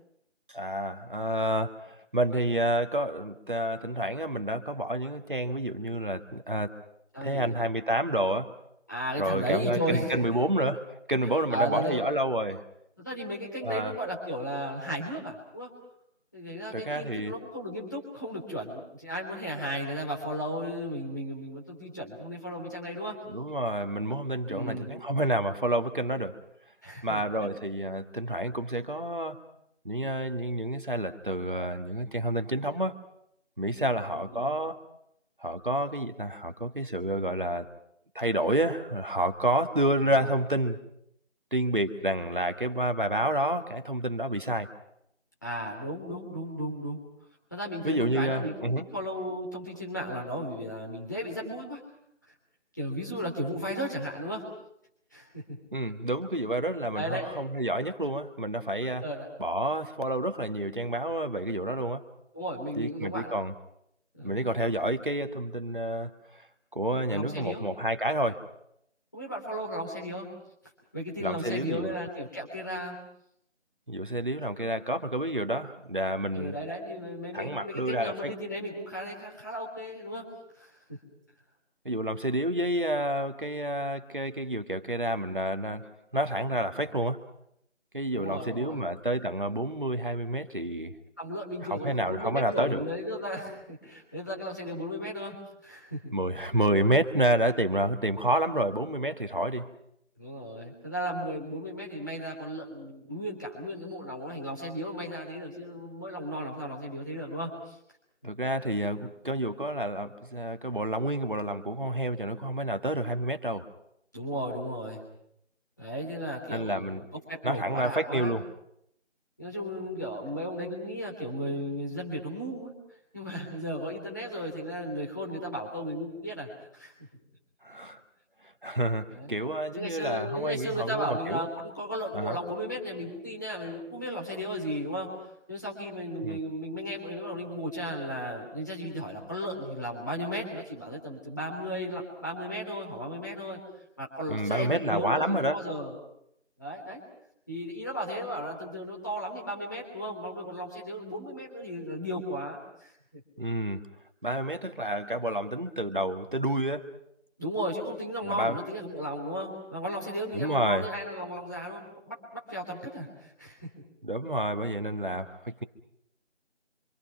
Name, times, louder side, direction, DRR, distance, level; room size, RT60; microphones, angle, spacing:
voice 1, 0.5-6.7 7.2-8.5 9.2-12.6 13.6-14.0 16.7-17.3 23.3-26.4 27.0-29.4 29.8-33.0 33.6-34.8 35.4-37.7 38.1-40.8 41.5-44.7 47.8-48.8 55.7-59.0 59.4-62.0 62.8-63.5 64.2-66.4 66.7-68.4 71.2-71.9 73.9-76.5 77.3-78.3 81.8-85.9 86.1-87.2 87.9-91.0 91.6-92.8 96.1-99.7 108.2-113.7 116.5-117.0 117.4-118.4 127.6-128.0 128.6-131.4 132.1-132.4 136.2-136.4 144.3-145.6 153.4-153.8 154.2-156.9 158.2-158.6 160.3-160.9 164.0-165.6, right 1 dB, 45° right, 9 dB, 1.5 m, -29 dB
voice 2, 7.1-7.5 8.9-10.2 11.5-12.1 13.0-15.7 16.3-23.2 24.4-24.9 26.8-27.2 33.6-34.6 40.2-40.3 45.4-47.0 47.5-51.8 52.8-54.5 55.1-55.6 56.9-57.3 59.0-59.3 62.3-63.3 64.2-64.4 67.1-67.7 69.1-70.3 70.9-72.9 76.3-80.2 80.5-81.0 88.1-88.8 91.2-95.4 95.6-96.1 100.2-107.8 114.1-115.0 115.8-118.4 119.4-122.7 123.1-126.9 129.1-129.3 129.7-135.1 135.5-143.6 144.0-145.9 146.6-147.0 147.5-153.2 157.4-163.7, equal, 15° left, -4 dB, 3.3 m, -35 dB
26.5 x 26.0 x 5.9 m, 0.75 s
figure-of-eight pair, 175°, 36 cm